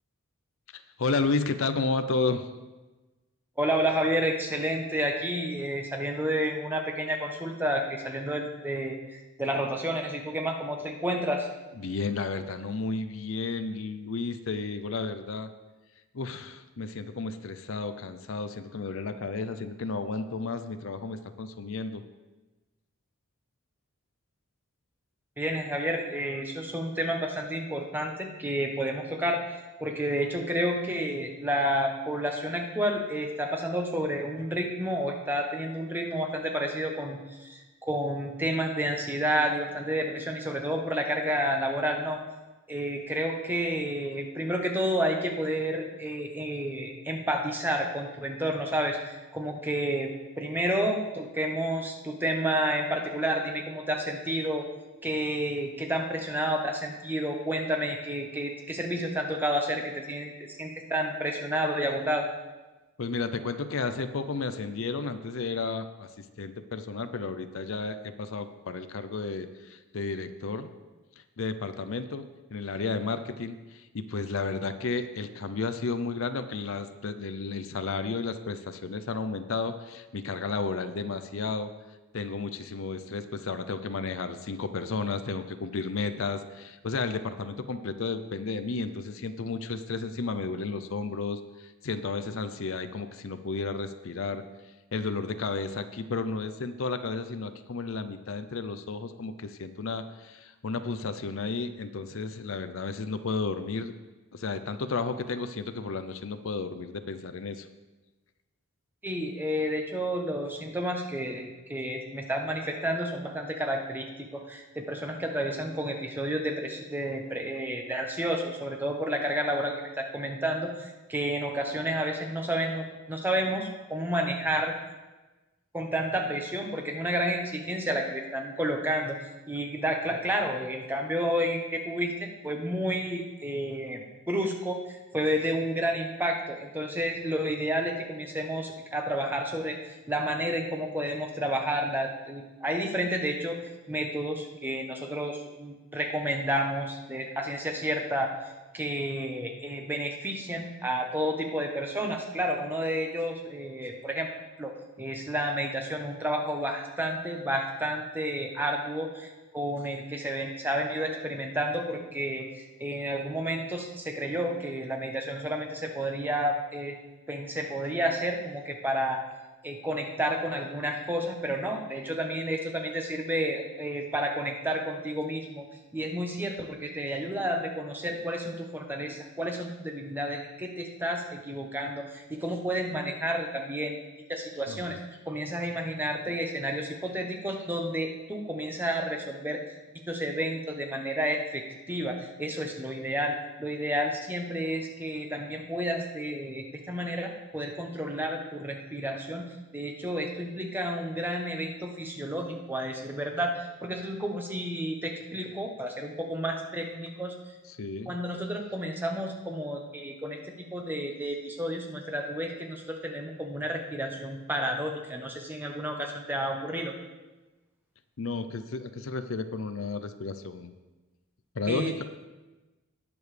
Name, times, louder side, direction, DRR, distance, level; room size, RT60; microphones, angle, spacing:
voice 1, 0.7-2.5 11.8-15.5 16.1-22.0 63.0-66.1 66.4-70.7 71.4-72.2 72.5-81.7 82.1-94.4 94.9-103.9 104.3-107.7 184.7-185.0 207.7-208.1 218.2-220.7 221.6-222.0, left 4 dB, 65° left, 10 dB, 0.6 m, -32 dB
voice 2, 3.6-11.5 25.4-29.4 29.8-42.2 42.7-50.1 50.4-54.7 55.0-62.3 109.0-124.8 125.7-129.2 129.5-139.8 140.1-143.6 143.9-148.3 148.7-154.3 154.6-154.7 155.0-167.0 167.3-169.2 169.6-175.6 175.9-184.0 184.3-185.0 185.3-189.6 190.1-193.3 193.6-207.6 208.1-216.9 221.7-222.0, equal, 10° right, 2 dB, 1.1 m, -30 dB
19.0 x 7.0 x 3.3 m, 1.1 s
head